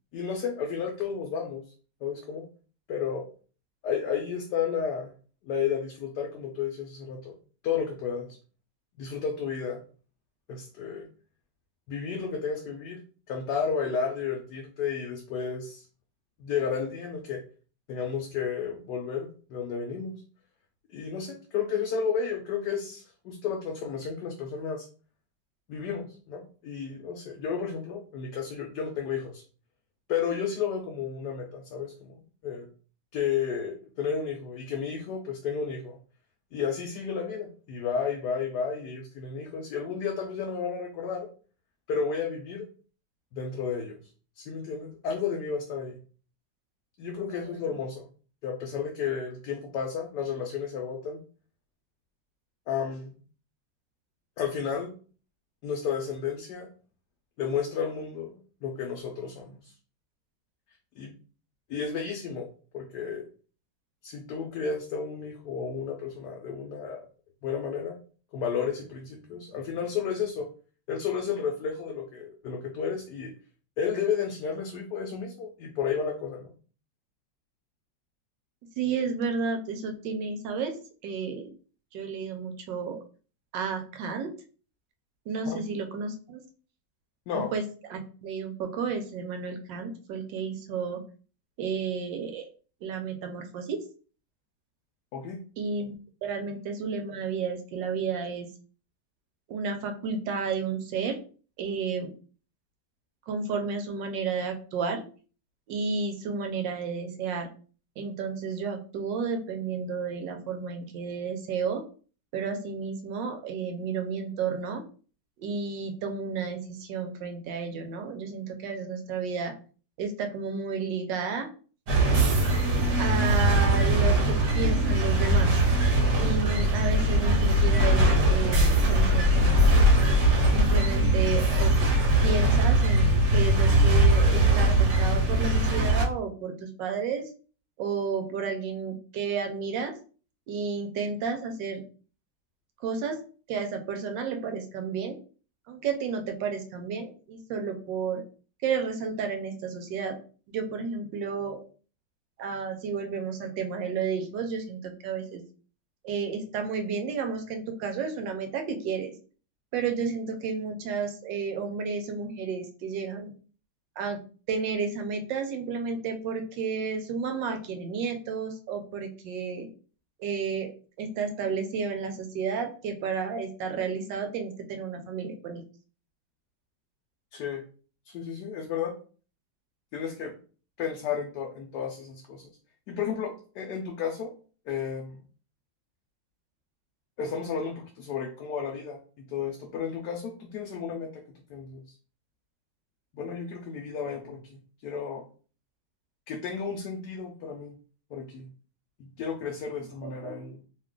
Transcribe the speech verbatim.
Y no sé, al final todos nos vamos, ¿sabes cómo? Pero ahí, ahí está la, la idea, disfrutar, como tú decías hace rato, todo lo que puedas. Disfrutar tu vida, este, vivir lo que tengas que vivir, cantar, bailar, divertirte y después llegará el día en el que tengamos que volver de donde venimos. Y no sé, creo que eso es algo bello, creo que es justo la transformación que las personas vivimos, ¿no? Y no sé, yo, por ejemplo, en mi caso, yo, yo no tengo hijos, pero yo sí lo veo como una meta, ¿sabes? Como eh, que tener un hijo y que mi hijo, pues, tenga un hijo. Y así sigue la vida, y va, y va, y va, y ellos tienen hijos, y algún día tal vez ya no me van a recordar, pero voy a vivir dentro de ellos, ¿sí me entiendes? Algo de mí va a estar ahí. Y yo creo que eso es lo hermoso, que a pesar de que el tiempo pasa, las relaciones se agotan, am, al final nuestra descendencia le muestra al mundo lo que nosotros somos. Y, y es bellísimo, porque si tú criaste a un hijo o a una persona de una buena manera, con valores y principios, al final solo es eso. Él solo es el reflejo de lo que, de lo que tú eres y él debe de enseñarle a su hijo eso mismo y por ahí va la cosa, ¿no? Sí, es verdad, eso tiene, ¿sabes? Eh, yo he leído mucho a Kant, no sé Ajá. si lo conozcas, o No, pues has leído un poco, es Emmanuel Kant, fue el que hizo eh, la metamorfosis ok, y realmente su lema de vida es que la vida es una facultad de un ser eh, conforme a su manera de actuar y su manera de desear. Entonces yo actúo dependiendo de la forma en que deseo, pero asimismo eh, miro mi entorno y tomo una decisión frente a ello, ¿no? Yo siento que a veces nuestra vida está como muy ligada a lo que piensan los demás y a veces ni siquiera es eh, consciente, simplemente o piensas en qué es lo que está aceptado por la sociedad o por tus padres o por alguien que admiras e intentas hacer cosas que a esa persona le parezcan bien, aunque a ti no te parezcan bien y solo por querer resaltar en esta sociedad. Yo, por ejemplo, ah, si volvemos al tema de lo de hijos, yo siento que a veces eh, está muy bien, digamos que en tu caso es una meta que quieres, pero yo siento que hay muchas eh, hombres o mujeres que llegan a tener esa meta simplemente porque su mamá quiere nietos o porque eh, está establecido en la sociedad que para estar realizado tienes que tener una familia con hijos. sí, sí, sí, sí, es verdad. Tienes que pensar en, to- en todas esas cosas. Y por ejemplo, en, en tu caso, eh, estamos hablando un poquito sobre cómo va la vida y todo esto, pero en tu caso, ¿tú tienes alguna meta que tú pienses? Bueno, yo quiero que mi vida vaya por aquí. Quiero que tenga un sentido para mí por aquí. Y quiero crecer de esta manera.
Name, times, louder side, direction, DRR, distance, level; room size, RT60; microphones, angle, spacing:
voice 1, 0.1-1.6 2.0-2.4 2.9-3.2 3.8-5.1 5.4-7.4 7.6-8.3 9.0-9.8 10.5-11.1 11.9-13.0 13.3-15.8 16.4-17.4 17.9-20.1 20.9-24.9 25.7-29.4 30.1-32.7 33.1-36.0 36.5-41.3 41.9-42.7 43.3-44.0 44.4-46.0 47.0-48.1 48.4-51.2 52.7-53.1 54.4-54.9 55.6-56.7 57.4-59.7 61.0-61.1 61.7-62.5 62.7-63.3 64.0-67.0 67.4-68.0 68.3-70.5 70.9-73.3 73.8-76.5 85.5-85.6 87.3-87.5 95.1-95.4 177.3-177.6 178.1-178.9 179.9-180.3 180.8-182.5 182.9-184.3 184.7-185.2 187.2-191.2 191.5-191.8 193.1-195.2 196.3-197.8 198.1-198.5 199.0-200.6, left 6 dB, 75° left, 2 dB, 1.1 m, -32 dB
voice 2, 78.8-80.8 81.0-81.5 81.9-83.0 83.5-84.3 85.3-86.4 87.3-87.6 87.9-91.0 91.6-92.5 92.8-93.8 95.6-95.9 96.2-98.5 99.5-101.2 101.6-102.1 103.3-105.0 105.7-107.5 108.0-111.8 112.3-114.8 115.4-119.5 120.0-121.5 123.0-125.5 126.2-129.8 130.5-131.7 132.2-133.1 133.3-137.3 137.8-139.9 140.5-141.8 142.8-143.2 143.5-145.1 145.7-148.2 148.6-150.1 150.5-151.6 152.4-155.4 156.0-159.1 159.7-163.3 164.0-164.2 164.5-169.7 170.2-170.7 171.0-175.6 200.0-200.3, right 5 dB, 85° right, 5 dB, 1.3 m, -32 dB
sound 1, 121.9-136.0, right 1 dB, 60° right, 1.3 m, -21 dB
3.1 x 2.3 x 3.6 m, 0.39 s
omnidirectional pair, 2.0 m